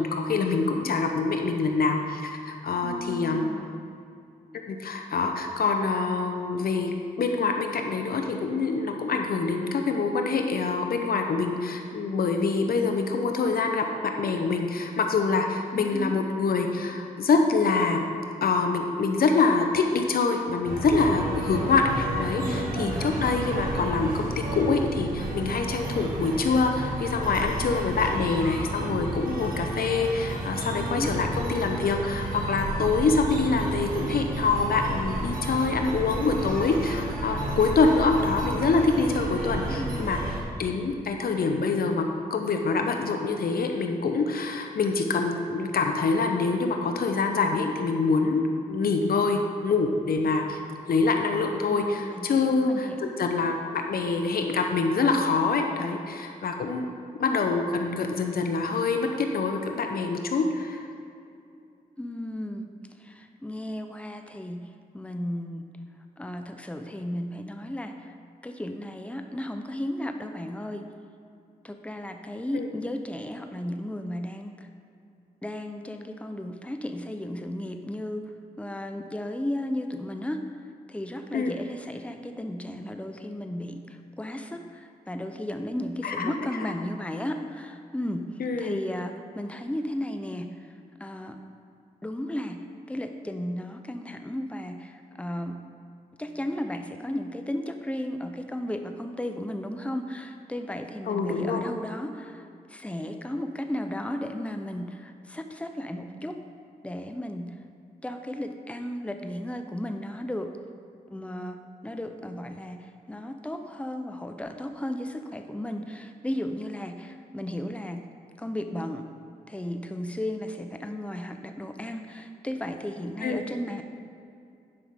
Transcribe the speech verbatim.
có khi là mình cũng chả gặp bố mẹ mình lần nào. Ờ, thì, ờm ừm, đó, còn, ờ, về bên ngoài bên cạnh đấy nữa thì cũng nó cũng ảnh hưởng đến các cái mối quan hệ, ờ, bên ngoài của mình. Ừm, bởi vì bây giờ mình không có thời gian gặp bạn bè của mình, mặc dù là mình là một người rất là ờ, mình mình rất là thích đi chơi và mình rất là hướng ngoại. Đấy, thì trước đây khi mà còn làm ở công ty cũ ấy, thì mình hay tranh thủ buổi trưa đi ra ngoài ăn trưa với bạn bè này, xong rồi cũng ngồi cà phê, ờ, sau đấy quay trở lại công ty làm việc. Hoặc là tối sau khi đi làm về cũng hẹn hò bạn đi chơi, ăn uống buổi tối, ờ, cuối tuần nữa. Đó, mình rất là thích đi chơi cuối tuần. Nhưng mà đến cái thời điểm bây giờ mà công việc nó đã bận rộn như thế ấy, mình cũng mình chỉ cần cảm thấy là nếu như mà có thời gian rảnh ấy, thì mình muốn nghỉ ngơi, ngủ để mà lấy lại năng lượng thôi. Chứ Mình hiểu. dần dần là bạn bè hẹn gặp mình rất là khó ấy, đấy. Và cũng bắt đầu gần gần dần dần là hơi mất kết nối với các bạn bè một chút. Ừm, nghe qua thì mình ờ, thực sự thì mình phải nói là cái chuyện này á, nó hổng có hiếm gặp đâu bạn ơi. Thực ra là cái Ừm, giới trẻ hoặc là những người mà đang đang trên cái con đường phát triển xây dựng sự nghiệp như, ờ, với, ơ, như tụi mình á, thì rất là dễ ừm. để xảy ra cái tình trạng là đôi khi mình bị quá sức và đôi khi dẫn đến những cái sự À, mất vậy cân hả? bằng như vậy á. Ừm, thì, Ừm, ờ, mình thấy như thế này nè, ờ, đúng là cái lịch trình nó căng thẳng và, ờ, chắc chắn là bạn sẽ có những cái tính chất riêng ở cái công việc và công ty của mình, đúng hông? Tuy vậy thì ừ, mình nghĩ đúng ở rồi. đâu đó sẽ có một cách nào đó để mà mình sắp xếp lại một chút, để mình cho cái lịch ăn, lịch nghỉ ngơi của mình nó được mà nó được, ờ, gọi là, nó tốt hơn và hỗ trợ tốt hơn cho sức khỏe của mình. Ví dụ như là mình hiểu là công việc bận thì thường xuyên là sẽ phải ăn ngoài hoặc đặt đồ ăn. Tuy vậy thì hiện nay ở trên Ừm, mạng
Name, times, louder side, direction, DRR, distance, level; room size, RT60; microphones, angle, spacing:
voice 1, 0.0-3.4 4.7-18.0 18.4-50.6 50.9-56.9 57.2-60.9 72.5-72.7 81.3-81.5 86.0-86.3 86.6-86.7 88.4-88.8 101.1-101.6 123.2-123.4, left 4 dB, 70° left, 4 dB, 0.8 m, -25 dB
voice 2, 2.8-3.8 15.7-16.1 22.4-23.1 30.8-31.1 39.7-40.2 51.7-53.2 62.0-65.7 66.2-68.2 68.4-70.8 71.6-74.7 75.4-78.3 78.6-80.5 80.9-90.7 91.0-91.4 92.0-95.6 96.2-106.4 106.8-107.5 108.0-110.5 111.1-118.1 118.4-119.1 119.5-123.8, left 1 dB, 10° left, 6 dB, 0.7 m, -34 dB
sound 1, 20.6-40.4, right 2 dB, 65° right, 1.7 m, -32 dB
10.5 x 5.6 x 3.7 m, 2.5 s
cardioid pair, 50°, 16 cm